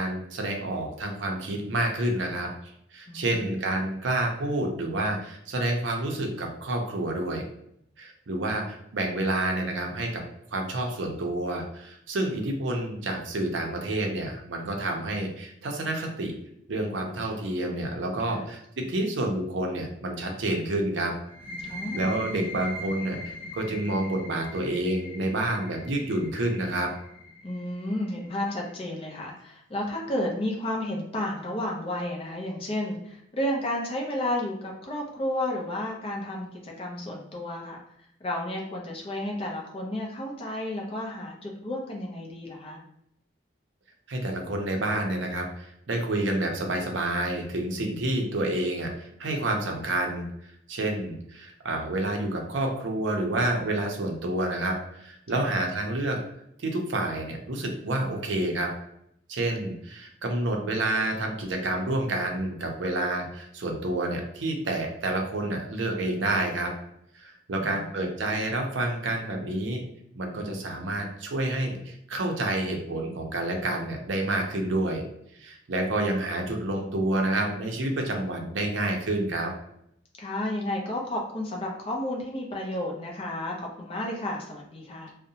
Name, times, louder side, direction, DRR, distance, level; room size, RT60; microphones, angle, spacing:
voice 1, 0.0-2.5 2.9-7.4 8.0-10.2 10.5-16.3 16.7-21.1 21.9-26.9 44.1-50.3 50.7-56.2 56.6-58.7 59.3-66.7 67.1-69.8 70.2-75.0 75.3-79.5, right 1 dB, 65° right, 2 dB, 0.5 m, -29 dB
voice 2, 3.1-3.5 18.3-18.5 21.7-22.1 27.4-42.8 55.3-55.5 67.5-68.0 80.2-85.1, left 1 dB, 30° left, -1 dB, 0.5 m, -32 dB
sound 1, 21.3-28.7, left 1 dB, 10° right, 0.8 m, -41 dB
2.7 x 2.0 x 2.7 m, 0.74 s
head